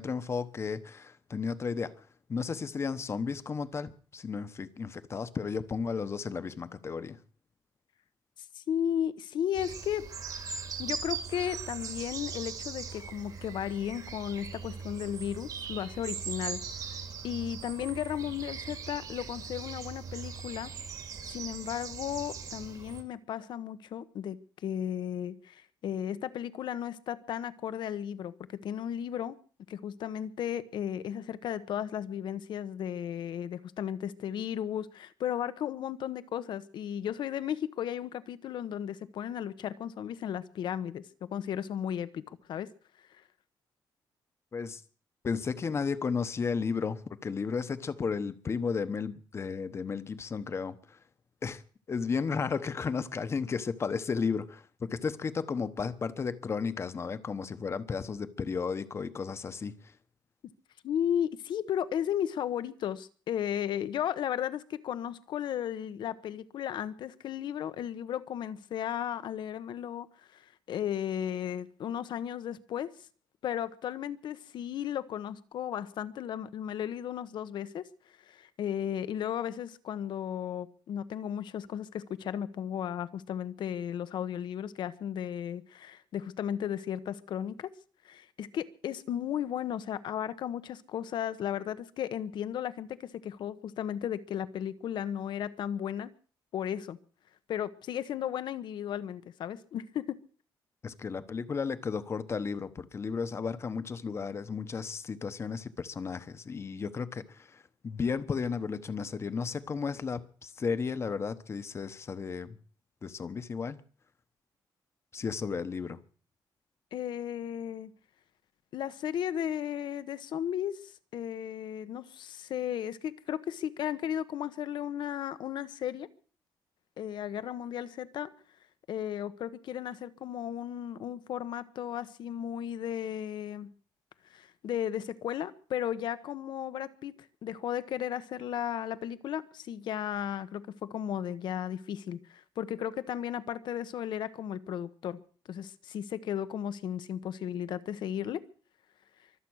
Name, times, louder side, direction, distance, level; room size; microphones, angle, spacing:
voice 1, 0.0-7.2 44.5-44.8 45.2-51.0 51.4-51.6 51.9-59.7 100.8-112.6 113.0-113.8 115.1-116.0, left 5 dB, 35° left, 1.1 m, -34 dB
voice 2, 8.6-10.0 10.8-16.6 16.9-20.7 21.3-28.3 28.6-29.4 29.7-41.0 41.3-42.7 60.8-70.1 70.3-70.4 70.7-72.9 73.4-77.8 78.3-87.7 88.0-96.1 96.5-97.0 97.5-100.2 116.9-117.9 118.7-126.1 127.0-128.3 128.9-133.7 134.3-137.1 137.4-145.2 145.5-148.4, left 10 dB, 70° left, 1.1 m, -35 dB
sound 1, 9.5-23.0, right 6 dB, 50° right, 2.5 m, -40 dB
24.0 x 8.4 x 6.4 m
cardioid pair, 140°, 8 cm